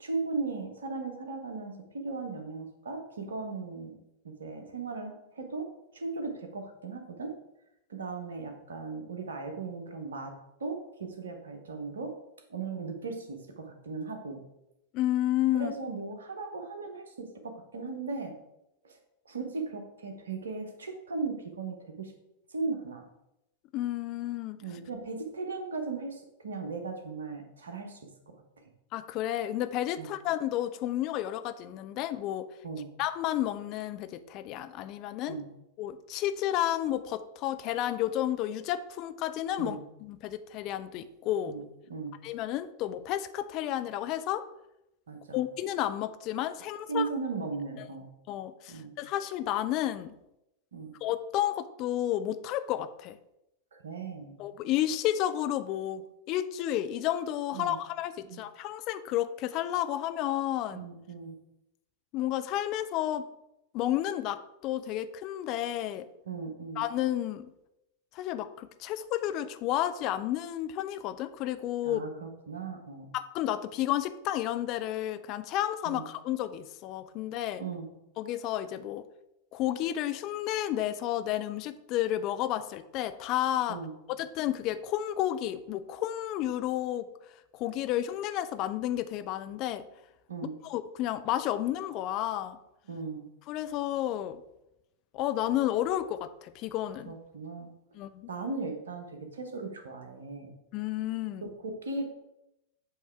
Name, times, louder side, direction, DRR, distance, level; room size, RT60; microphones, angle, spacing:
voice 1, 0.0-3.9 4.2-5.7 5.9-7.3 7.9-10.3 10.6-12.1 12.5-14.4 15.5-18.3 18.8-19.0 19.2-22.1 22.5-23.0 24.6-28.0 28.3-28.6 30.0-30.1 32.6-32.9 35.3-35.4 39.6-39.8 41.5-41.6 41.9-42.1 45.1-45.4 46.9-48.1 48.7-48.9 50.7-50.9 53.7-54.4 57.5-57.8 58.3-58.4 60.7-61.4 66.3-66.8 71.8-73.1 75.8-76.1 77.6-77.9 83.7-83.9 90.3-90.5 92.9-93.2 97.0-97.7 98.3-100.5 101.4-102.0, right 4 dB, 70° right, 5 dB, 1.0 m, -37 dB
voice 2, 14.9-15.7 23.7-24.6 28.9-32.5 33.0-35.4 35.8-41.5 42.2-44.5 45.3-47.1 47.8-47.9 48.3-50.1 51.0-53.2 54.4-60.9 62.1-63.3 63.7-66.1 66.8-67.5 68.1-72.0 73.1-77.6 78.2-79.0 79.5-83.8 84.2-87.1 87.5-89.9 90.6-92.6 93.5-94.4 95.1-97.1 97.9-98.3 100.7-101.5, left 12 dB, 40° left, 12 dB, 0.4 m, -31 dB
7.8 x 3.2 x 4.6 m, 0.87 s
figure-of-eight pair, 90°, 0 cm